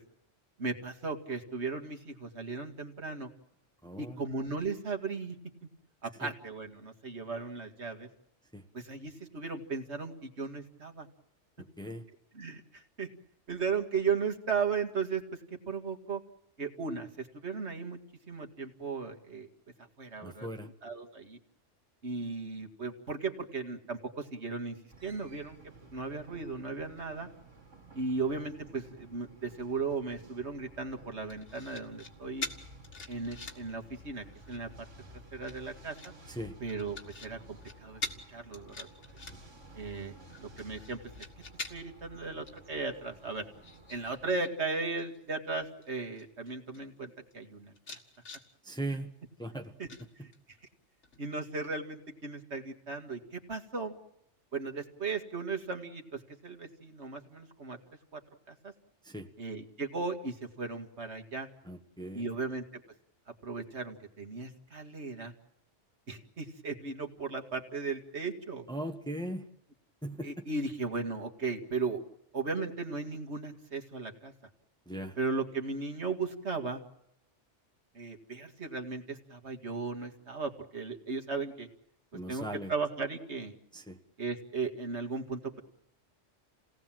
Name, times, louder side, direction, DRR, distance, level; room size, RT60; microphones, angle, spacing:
voice 1, 0.6-3.3 4.0-5.4 6.0-8.1 8.7-11.1 12.3-13.1 13.5-15.2 15.5-16.2 16.6-18.0 18.3-19.5 20.0-20.5 20.8-21.4 22.0-24.8 25.0-25.6 25.9-27.3 27.9-32.5 33.1-34.7 35.3-36.1 36.6-38.0 38.3-38.9 39.8-41.0 41.7-43.5 43.9-48.0 49.8-49.9 50.2-50.3 51.2-53.9 54.5-57.8 58.1-58.2 58.5-58.7 59.4-61.5 62.1-62.8 63.4-65.3 66.1-68.7 70.2-72.0 72.3-74.3 75.2-76.8 77.9-81.7 82.3-83.5 84.2-85.6, right 4 dB, 65° right, 3 dB, 2.3 m, -36 dB
voice 2, 3.8-4.2 6.2-6.3 8.5-8.7 11.6-12.0 20.2-20.7 36.3-36.6 39.3-39.4 48.6-49.1 49.4-49.7 59.0-59.3 61.6-62.4 68.7-69.5 70.0-70.5 74.9-75.2 82.1-82.7 83.7-84.0, right 1 dB, 5° left, 5 dB, 1.2 m, -39 dB
sound 1, 24.9-44.4, right 1 dB, 85° right, 2.5 m, -54 dB
sound 2, 31.3-32.1 32.4-33.8 34.2-34.7 35.3-36.1 36.7-37.3 37.6-37.7 38.0-38.2 38.5-39.6 40.1-42.0 42.5-42.6 42.9-44.5 44.8-45.2 45.8-45.9 46.2-46.8 47.3-47.4 47.8-48.4 49.9-50.6 51.0-51.2, left 3 dB, 70° left, 2.3 m, -44 dB
29.0 x 18.0 x 7.6 m, 0.80 s
omnidirectional pair, 1.2 m